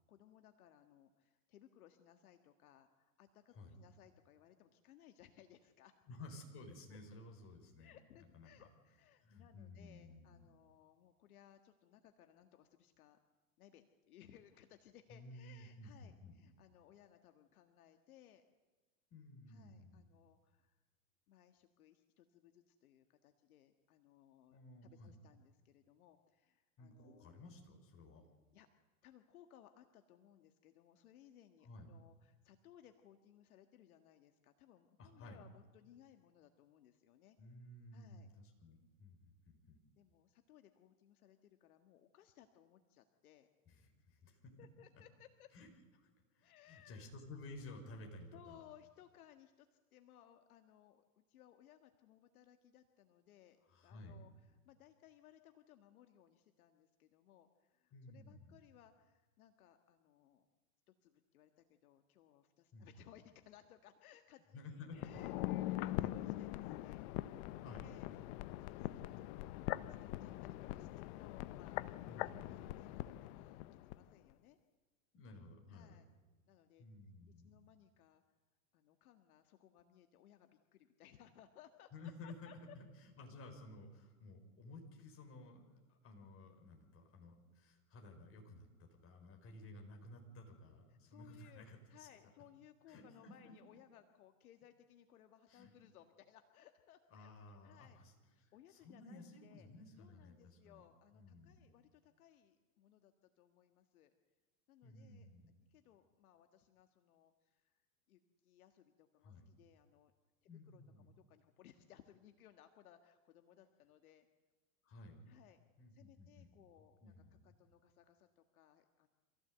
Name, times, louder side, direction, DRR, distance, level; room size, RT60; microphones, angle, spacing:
voice 1, 0.1-5.9 7.8-13.2 13.6-18.4 19.5-20.8 21.3-27.4 28.5-28.7 29.0-37.4 37.9-38.3 40.0-43.5 44.6-45.5 46.4-47.1 48.3-60.5 60.9-67.1 67.7-74.6 75.7-76.1 76.5-76.9 77.4-78.2 78.7-82.5 90.9-98.0 98.3-99.7 100.0-104.1 104.7-105.3 105.6-107.7 108.1-110.1 110.4-114.3 115.3-115.6 115.9-117.1 117.4-119.1, left 11 dB, 70° left, 7 dB, 1.8 m, -64 dB
voice 2, 6.1-7.9 8.3-8.7 9.2-10.5 15.1-16.4 19.1-20.1 24.5-25.1 26.8-28.2 31.6-31.9 35.0-35.4 37.4-39.8 43.7-44.5 45.5-45.7 46.0-48.6 53.7-54.2 57.9-58.6 62.7-62.9 64.5-65.0 67.6-67.9 71.8-72.9 75.1-76.0 76.8-77.6 81.9-92.1 92.9-93.5 95.5-95.7 97.1-98.1 98.4-100.8 101.1-101.7 104.8-105.5 109.2-109.5 110.5-111.1 114.8-115.2 115.8-116.5 117.0-117.5, left 2 dB, 30° left, 2 dB, 5.6 m, -55 dB
sound 1, 65.0-74.0 74.3-74.4, left 16 dB, 50° left, 0.9 m, -42 dB
26.0 x 16.0 x 8.1 m, 1.3 s
hypercardioid pair, 120°, 45 cm